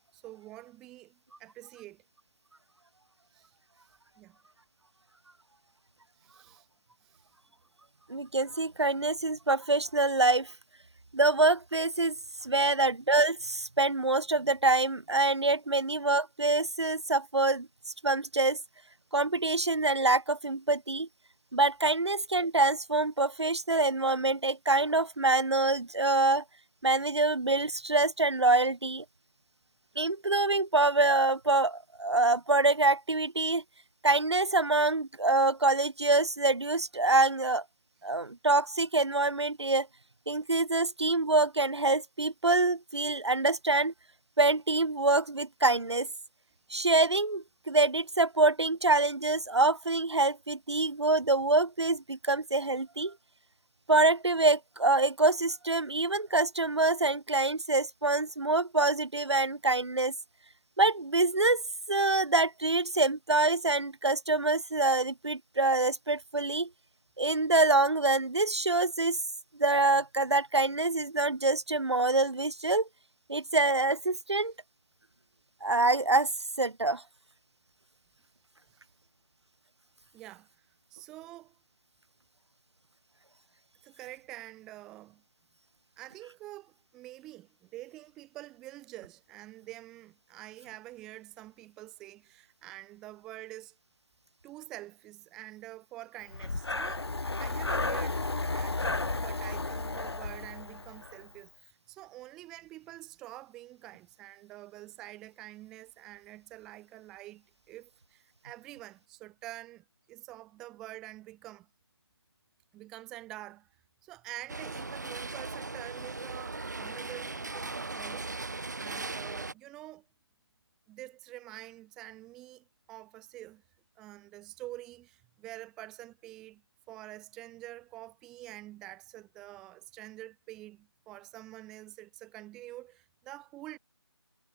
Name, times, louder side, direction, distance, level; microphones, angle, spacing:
voice 1, 0.1-2.0 3.3-3.5 4.2-4.4 6.2-6.7 7.0-7.2 80.1-80.5 80.9-81.6 83.8-85.2 86.0-93.8 94.4-97.1 97.4-111.7 112.7-113.7 114.0-118.3 118.8-120.1 120.9-123.6 124.0-126.6 126.9-133.8, right 16 dB, 5° right, 2.2 m, -47 dB
voice 2, 8.1-10.5 11.1-12.2 12.4-17.7 18.0-18.6 19.1-21.1 21.5-26.4 26.8-29.0 29.9-33.6 34.0-37.6 38.0-39.9 40.3-43.9 44.4-46.1 46.7-53.1 53.9-60.1 60.8-61.6 61.9-66.7 67.2-69.2 69.6-72.9 73.3-74.5 75.6-76.3 76.6-77.0, right 2 dB, 75° right, 1.3 m, -26 dB
Breathing, 96.3-101.2, left 2 dB, 65° left, 1.5 m, -33 dB
sound 1, 114.5-119.5, right 3 dB, 40° right, 3.7 m, -38 dB
figure-of-eight pair, 175°, 14 cm